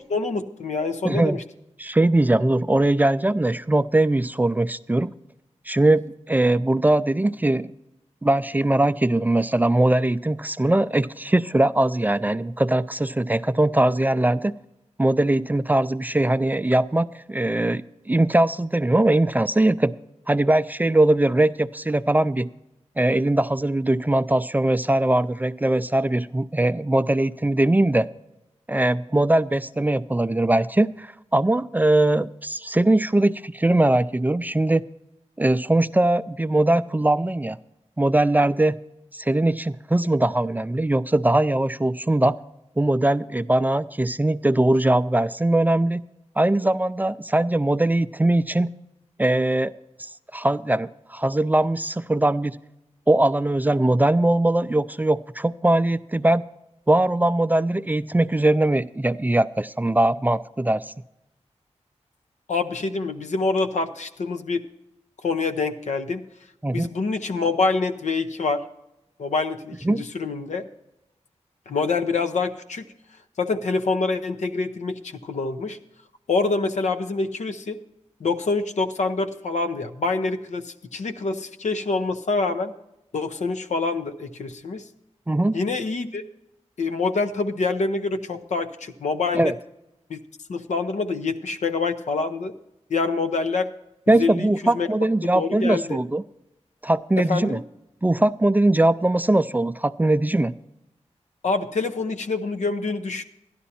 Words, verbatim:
Onu unuttum ya. En son ne demiştim? Şey diyeceğim, dur oraya geleceğim de şu noktaya bir sormak istiyorum. Şimdi e, burada dedin ki ben şeyi merak ediyordum, mesela model eğitim kısmını, e, kişi süre az yani. Hani bu kadar kısa sürede hackathon tarzı yerlerde model eğitimi tarzı bir şey hani yapmak e, imkansız demiyorum ama imkansıza yakın. Hani belki şeyle olabilir, rek yapısıyla falan bir e, elinde hazır bir dokümantasyon vesaire vardır. Rekle vesaire bir e, model eğitimi demeyeyim de e, model besleme yapılabilir belki. Ama e, senin şuradaki fikrini merak ediyorum. Şimdi e, sonuçta bir model kullandın ya, modellerde senin için hız mı daha önemli yoksa daha yavaş olsun da bu model e, bana kesinlikle doğru cevabı versin mi önemli? Aynı zamanda sence model eğitimi için e, ha- yani hazırlanmış sıfırdan bir o alana özel model mi olmalı yoksa yok bu çok maliyetli, ben var olan modelleri eğitmek üzerine mi ya- yaklaşsam daha mantıklı dersin? Abi bir şey diyeyim mi? Bizim orada tartıştığımız bir konuya denk geldin. Hı hı. Biz bunun için MobileNet V iki var. MobileNet'in Hı hı. ikinci sürümünde. Model biraz daha küçük. Zaten telefonlara entegre edilmek için kullanılmış. Orada mesela bizim accuracy doksan üç doksan dört falandı ya. Binary klasif, ikili classification olmasına rağmen doksan üç falandı accuracy'miz. Hı hı. Yine iyiydi. E, model tabii diğerlerine göre çok daha küçük. MobileNet Evet. bir sınıflandırma da yetmiş megabayt falandı. Diğer modeller Ya işte bu yüz elli iki yüz ufak modelin megabayta doğru cevapları nasıl geldi. oldu? Tatmin edici mi? Efendim? Bu ufak modelin cevaplaması nasıl oldu? Tatmin edici mi? Abi telefonun içine bunu gömdüğünü düşün.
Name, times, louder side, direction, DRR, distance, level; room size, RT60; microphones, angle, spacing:
voice 1, 0.1-1.4 62.5-64.6 65.2-66.2 66.7-68.6 69.2-70.6 71.7-72.9 73.4-75.8 76.3-77.8 78.2-82.7 83.1-84.8 85.5-86.2 86.8-89.5 90.1-90.2 90.5-92.5 92.9-93.7 94.1-94.5 94.7-94.9 95.3-96.0 97.2-97.6 101.4-103.2, left 3 dB, 85° left, 8 dB, 0.8 m, -26 dB
voice 2, 1.0-1.4 1.8-5.1 5.7-7.7 8.2-14.5 15.0-19.9 20.3-22.5 23.0-28.1 28.7-34.8 35.4-37.6 38.0-38.8 39.1-42.4 42.8-46.0 46.4-48.7 49.2-49.7 50.0-52.6 53.1-56.4 56.9-60.8 66.6-66.9 69.8-70.0 85.3-85.6 89.3-89.5 94.1-96.2 96.8-97.6 98.0-100.5, right 1 dB, 15° right, 14 dB, 0.3 m, -21 dB
12.5 x 11.0 x 4.2 m, 0.89 s
wide cardioid pair, 85°, 12 cm